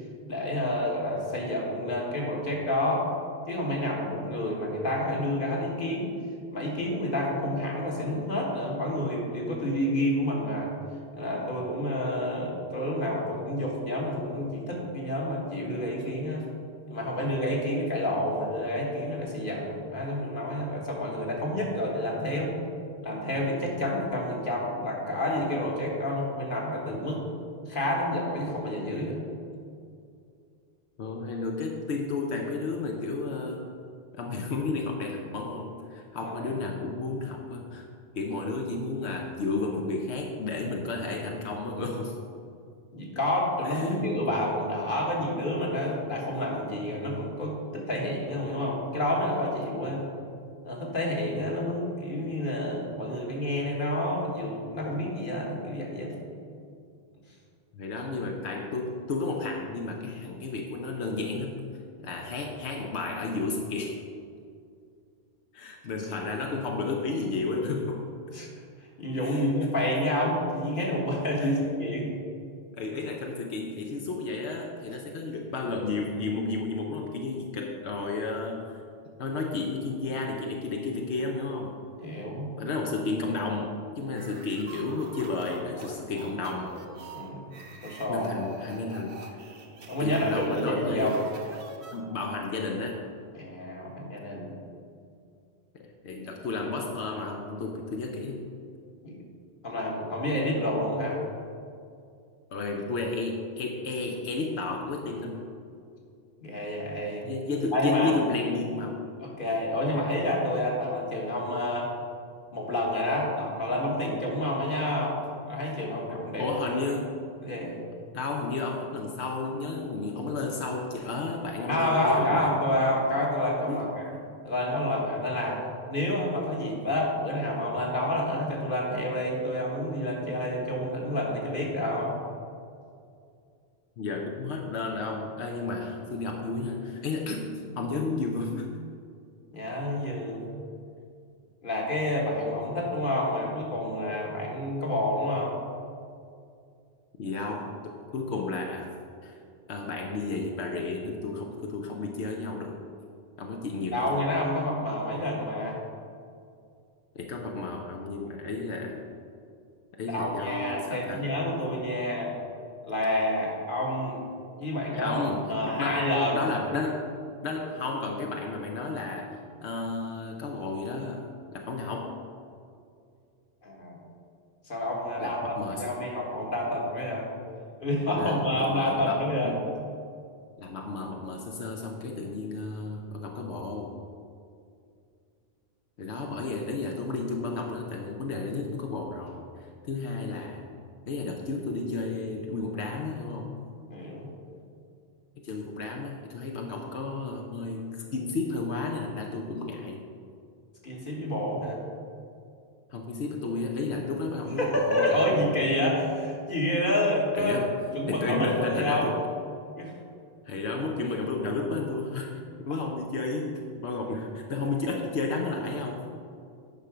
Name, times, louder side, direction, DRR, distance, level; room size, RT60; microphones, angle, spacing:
voice 1, 0.3-3.0 3.5-6.1 6.5-10.7 11.1-16.5 16.9-22.6 23.0-27.2 27.7-29.2 36.2-36.6 42.9-50.1 50.6-56.1 68.3-68.5 69.0-72.1 82.0-82.5 87.1-87.4 87.8-88.5 89.9-91.2 93.3-94.6 99.0-99.2 99.6-101.2 106.4-107.2 107.7-108.1 109.2-111.9 112.5-115.2 115.5-116.5 117.4-117.8 121.7-124.1 124.4-125.6 125.9-132.1 139.5-140.4 141.6-145.6 153.9-155.8 160.1-162.3 162.8-164.2 164.6-165.2 165.5-166.5 173.6-174.0 174.7-177.3 177.8-179.5 193.9-194.3 200.8-201.8 204.6-207.6 207.9-209.1 209.8-209.9, left 1 dB, 55° left, -2 dB, 1.7 m, -29 dB
voice 2, 31.0-33.7 34.1-37.9 38.2-42.1 43.6-44.0 51.7-51.8 57.7-61.6 62.0-64.0 65.5-68.1 69.1-69.7 70.2-70.3 71.4-71.5 72.8-78.7 79.2-81.8 82.6-86.8 88.1-89.4 90.0-91.2 91.9-93.0 95.7-98.5 102.5-105.5 107.2-109.0 116.4-117.1 118.1-122.5 123.7-123.9 134.0-138.7 147.2-148.9 149.2-149.4 149.7-152.8 153.4-154.1 157.1-159.0 159.9-161.2 164.9-166.1 166.3-167.0 167.4-172.2 175.2-175.9 178.2-179.6 180.6-183.9 186.0-190.6 191.1-193.6 195.4-200.0 202.9-205.5 207.3-207.7 208.1-209.2 210.5-212.3 212.6-216.1, left 3 dB, 90° left, 2 dB, 1.0 m, -32 dB
sound 1, 84.1-92.4, right 3 dB, 85° right, 1.2 m, -46 dB
9.6 x 5.7 x 4.9 m, 2.4 s
omnidirectional pair, 1.1 m